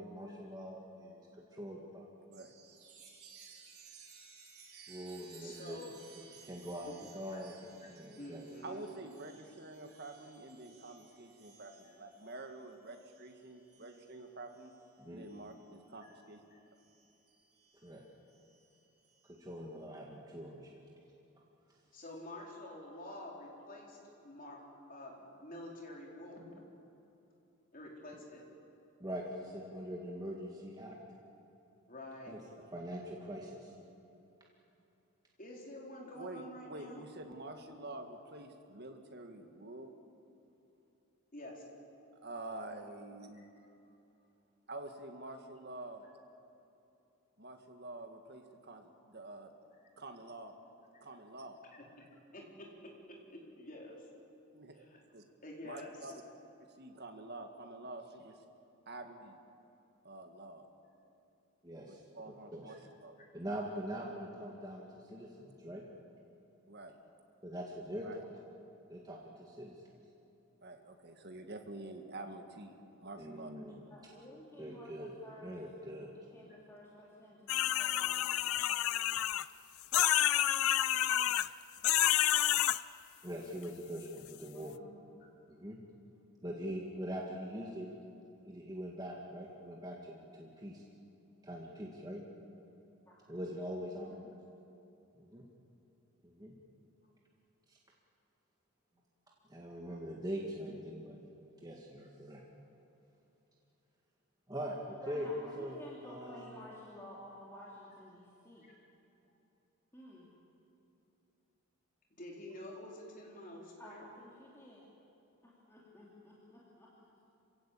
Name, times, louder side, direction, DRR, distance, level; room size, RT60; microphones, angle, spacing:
voice 1, 0.0-2.1 4.9-5.8 6.4-7.5 7.8-8.5 15.0-15.2 17.8-18.0 19.3-20.8 29.0-31.0 32.3-32.4 32.7-33.7 61.6-62.7 63.3-65.8 67.4-68.3 68.9-69.9 73.2-73.8 74.6-75.1 75.4-76.1 83.2-84.8 85.5-85.8 86.4-87.9 88.5-90.8 91.4-92.2 93.3-94.1 95.2-95.4 96.2-96.6 99.5-101.2 101.6-102.4 104.5-105.3 105.6-106.6, equal, 15° right, -2 dB, 1.9 m, -43 dB
Chime, 2.3-16.3 16.8-19.6, right 5 dB, 80° right, 3.6 m, -60 dB
voice 2, 5.4-5.9 6.9-7.0 7.3-7.4 7.8-8.9 16.5-16.6 21.9-24.0 24.2-24.6 24.9-26.4 27.7-28.4 31.9-32.3 35.4-37.1 41.3-41.6 43.3-43.6 50.9-51.0 51.7-52.1 52.3-54.1 54.8-55.0 55.4-56.0 62.7-62.8 112.2-114.1, left 1 dB, 35° left, -1 dB, 4.2 m, -48 dB
voice 3, 8.6-14.7 15.1-16.4 36.2-39.9 42.2-43.5 44.7-46.1 47.4-49.5 50.0-50.5 51.0-51.6 54.5-54.9 55.1-55.2 55.6-56.1 56.8-58.4 58.9-59.4 60.0-60.7 61.9-63.2 64.5-64.6 66.7-66.9 68.0-68.2 70.6-73.5, right 2 dB, 45° right, 5 dB, 2.0 m, -48 dB
voice 4, 73.9-75.6 76.0-78.8 84.5-85.1 93.1-93.2 93.9-94.2 104.8-108.7 109.9-110.3 113.8-114.8 115.4-116.9, equal, 10° left, -6 dB, 2.9 m, -53 dB
sound 1, 77.5-79.4 79.9-81.5 81.8-82.8, left 12 dB, 70° left, 0.5 m, -29 dB
27.0 x 16.5 x 8.6 m, 2.9 s
head